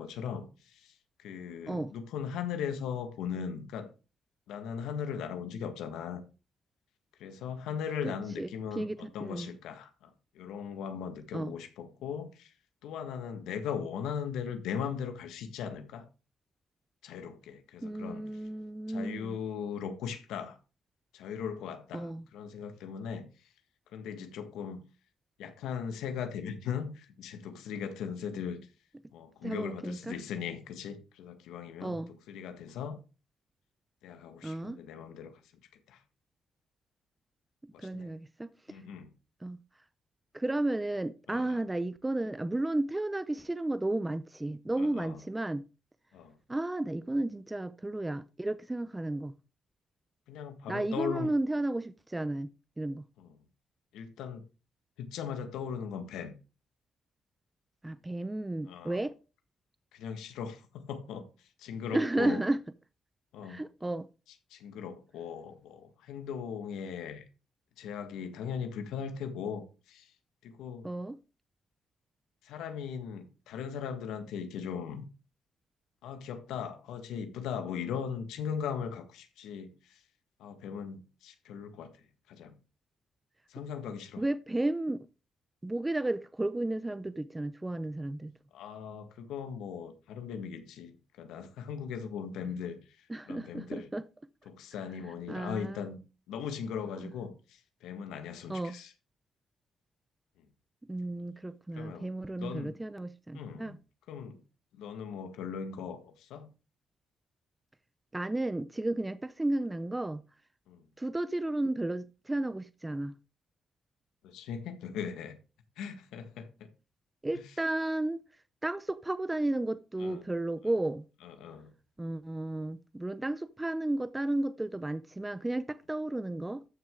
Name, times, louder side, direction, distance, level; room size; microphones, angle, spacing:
voice 1, 0.0-3.9 4.5-6.2 7.2-12.5 12.8-16.1 17.0-18.2 18.9-20.6 21.1-23.3 23.9-24.8 25.4-28.7 29.1-32.0 32.3-33.0 34.0-35.3 35.9-36.0 37.7-38.1 38.7-39.1 41.3-41.6 44.8-45.2 46.1-46.3 50.3-51.3 53.2-53.3 53.9-54.4 55.0-56.3 58.6-59.0 59.9-61.2 61.6-62.4 63.3-63.6 64.5-67.2 67.8-70.1 70.4-70.9 72.4-75.1 76.0-80.0 80.4-81.9 82.3-82.6 83.5-84.2 88.5-93.9 94.5-96.0 96.3-98.9 101.8-102.1 102.4-102.7 103.3-103.8 104.1-104.4 104.7-106.5 110.7-110.9 114.2-115.4 115.8-116.7 117.3-117.5 120.0-120.2 121.2-121.7, left 7 dB, 85° left, 1.7 m, -39 dB
voice 2, 8.0-8.5 8.8-9.5 11.3-11.5 17.8-19.4 21.9-22.3 29.4-30.2 31.8-32.1 34.4-34.8 37.8-38.8 39.4-39.6 40.3-45.6 46.5-49.3 50.7-52.5 52.8-53.0 57.8-59.1 61.9-62.6 63.4-64.1 70.8-71.2 84.2-85.1 85.6-88.3 93.1-94.1 95.3-95.8 97.0-97.1 98.5-98.8 100.9-103.8 108.1-110.2 111.0-113.1 117.2-118.2 118.6-121.0 122.0-126.6, right 2 dB, 15° right, 0.6 m, -33 dB
13.5 x 6.2 x 3.8 m
cardioid pair, 90°, 0 cm